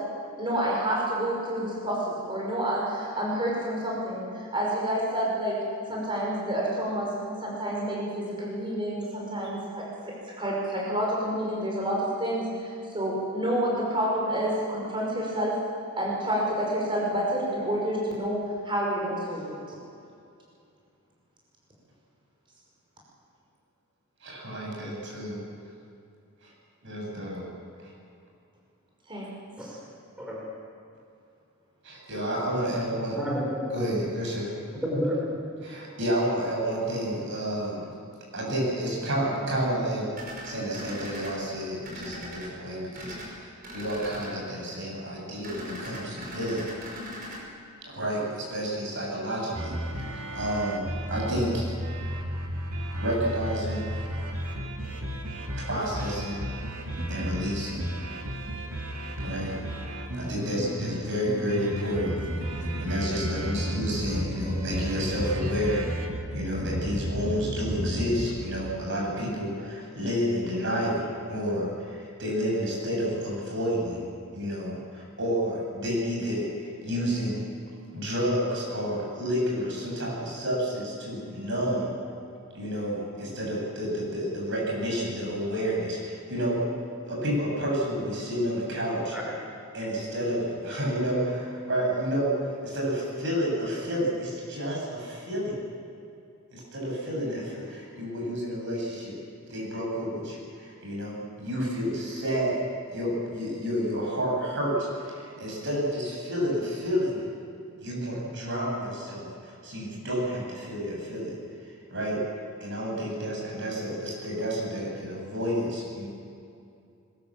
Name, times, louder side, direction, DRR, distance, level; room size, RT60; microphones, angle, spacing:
voice 1, 0.4-5.6 5.9-7.1 7.4-9.8 10.4-15.5 16.0-19.5 29.1-29.3, right 1 dB, 25° right, -4 dB, 5.7 m, -28 dB
voice 2, 24.2-25.4 26.4-26.5 26.8-27.5 31.8-33.2 33.7-34.5 35.6-37.9 38.3-40.1 40.4-46.6 47.8-51.6 53.0-53.9 55.6-56.5 57.1-57.8 59.2-59.5 60.1-62.2 62.8-74.0 74.3-77.4 77.9-81.9 82.5-86.6 87.1-89.1 89.7-95.6 96.5-99.1 99.5-102.6 102.9-107.3 107.8-111.4 111.6-112.2 112.6-116.1, equal, 55° right, -2 dB, 7.7 m, -30 dB
voice 3, 29.6-29.9 30.2-30.4 33.2-33.6 34.8-35.4 63.1-63.3 89.1-89.3, equal, 5° right, -4 dB, 4.8 m, -30 dB
sound 1, 40.1-41.3 41.8-42.5 42.9-43.3 43.6-44.3 45.4-47.4, equal, 40° right, 5.9 m, -40 dB
sound 2, 49.5-68.4, equal, 85° right, 2.5 m, -33 dB
22.0 x 20.5 x 7.5 m, 2.5 s
head